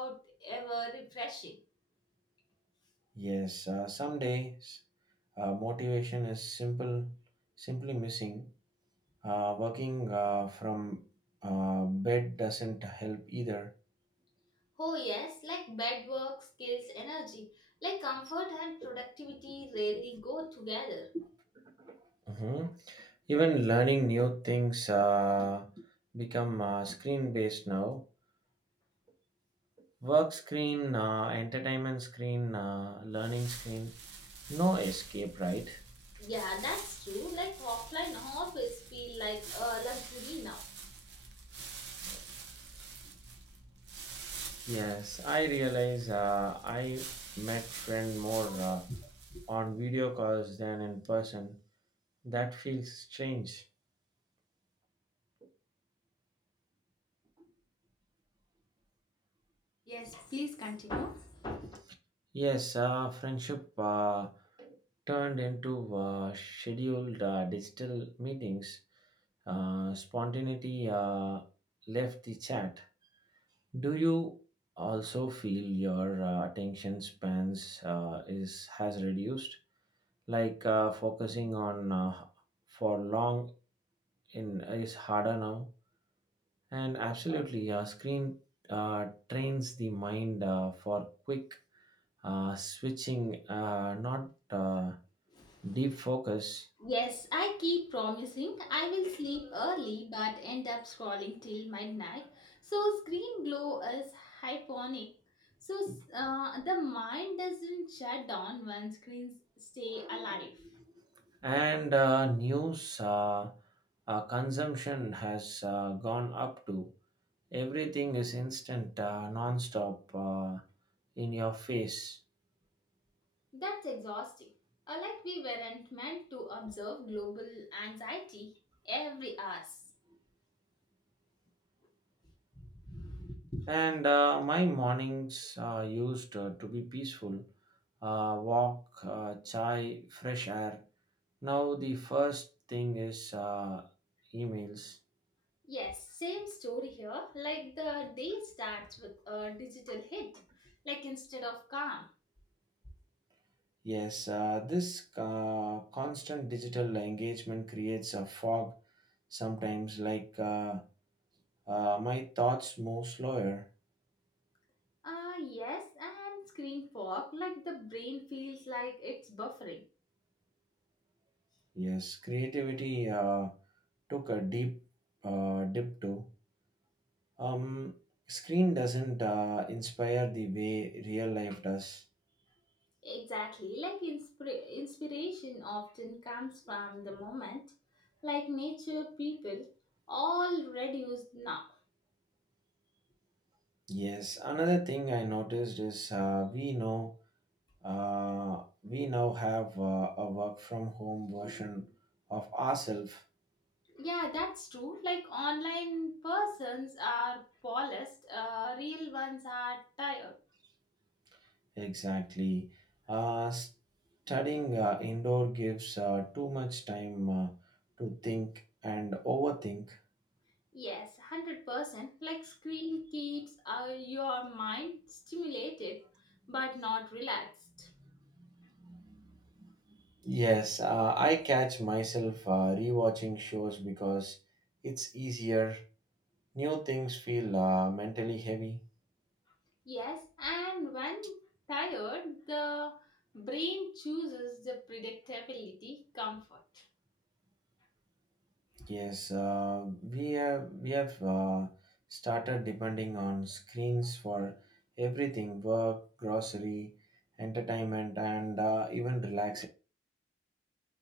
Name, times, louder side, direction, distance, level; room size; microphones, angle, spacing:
voice 1, 0.0-1.6 14.8-21.1 36.2-40.6 45.2-45.3 48.5-49.0 59.9-61.8 87.3-87.4 95.3-95.8 96.8-105.1 105.7-109.3 109.7-110.5 123.5-124.5 124.9-128.5 128.8-129.7 132.9-133.7 145.7-150.3 150.6-152.1 165.0-169.8 183.0-187.6 188.2-189.7 190.1-191.7 203.9-210.3 220.7-225.0 225.3-226.0 226.5-227.9 239.9-241.3 241.7-243.0 243.3-246.8, left 1 dB, 25° left, 0.8 m, -38 dB
voice 2, 3.2-4.8 5.4-7.1 7.6-8.5 9.2-11.1 11.4-13.7 21.1-21.2 21.9-22.0 22.3-25.7 26.1-28.0 30.0-33.9 34.5-35.8 42.1-42.2 44.6-47.1 47.4-48.9 49.5-51.6 52.2-53.6 62.3-64.3 64.6-64.8 65.1-68.8 69.5-71.4 71.9-72.8 73.7-74.4 74.8-79.6 80.3-82.3 82.7-83.5 84.3-85.6 86.7-88.4 88.7-91.4 92.2-95.0 95.6-96.7 99.5-99.9 110.0-110.3 111.4-113.5 114.1-116.9 117.5-120.6 121.2-122.2 133.7-137.4 138.0-140.8 141.4-143.8 144.3-145.0 153.8-158.8 159.3-160.8 161.7-163.6 171.8-173.5 174.1-174.8 175.2-176.3 177.4-177.9 178.3-182.0 193.9-197.1 197.8-201.9 202.3-203.2 211.8-212.7 213.1-213.7 214.3-217.6 218.0-218.5 218.8-220.0 228.8-229.3 229.6-234.4 234.8-235.8 236.5-238.8 248.9-251.7 252.1-254.6 255.0-257.0 257.4-259.7, right 2 dB, 25° right, 0.4 m, -33 dB
sound 1, 33.1-49.7, right 5 dB, 75° right, 0.7 m, -47 dB
4.1 x 2.5 x 2.7 m
head